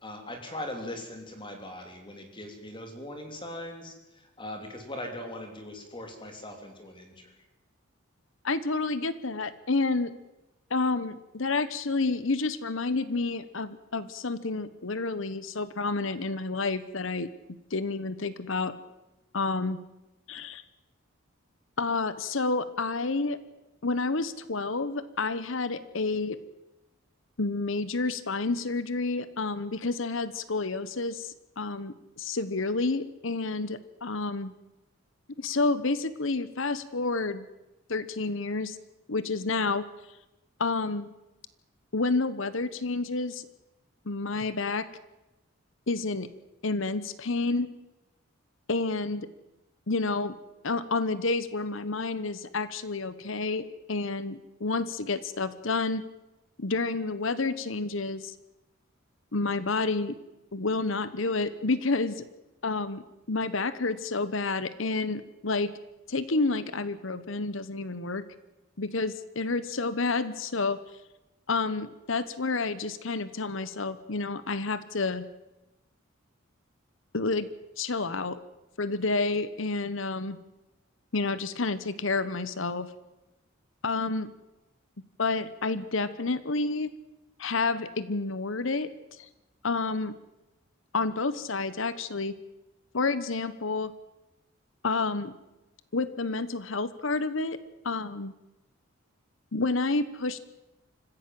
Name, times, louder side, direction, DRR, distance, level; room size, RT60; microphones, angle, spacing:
voice 1, 0.0-7.3, left 1 dB, 20° left, 4 dB, 3.2 m, -40 dB
voice 2, 8.4-10.1 10.7-17.3 17.7-18.7 19.3-19.8 20.3-20.6 21.8-23.4 23.8-26.4 27.4-34.5 35.4-37.5 37.9-38.8 39.1-39.9 40.6-41.1 41.9-43.5 44.1-44.9 45.9-46.3 46.6-47.7 48.7-49.3 49.9-50.4 50.6-56.0 56.6-58.3 59.3-60.2 60.5-62.2 62.6-63.0 63.3-65.7 66.1-68.2 68.8-70.8 71.5-75.3 77.1-77.5 77.8-78.4 78.8-80.4 81.1-82.9 83.8-84.3 85.2-86.9 87.4-88.9 89.2-89.3 89.6-90.1 90.9-92.3 92.9-93.9 94.8-95.3 95.9-97.6 97.8-98.3 99.5-100.4, left 3 dB, 65° left, 14 dB, 1.1 m, -29 dB
25.5 x 15.0 x 7.7 m, 0.97 s
head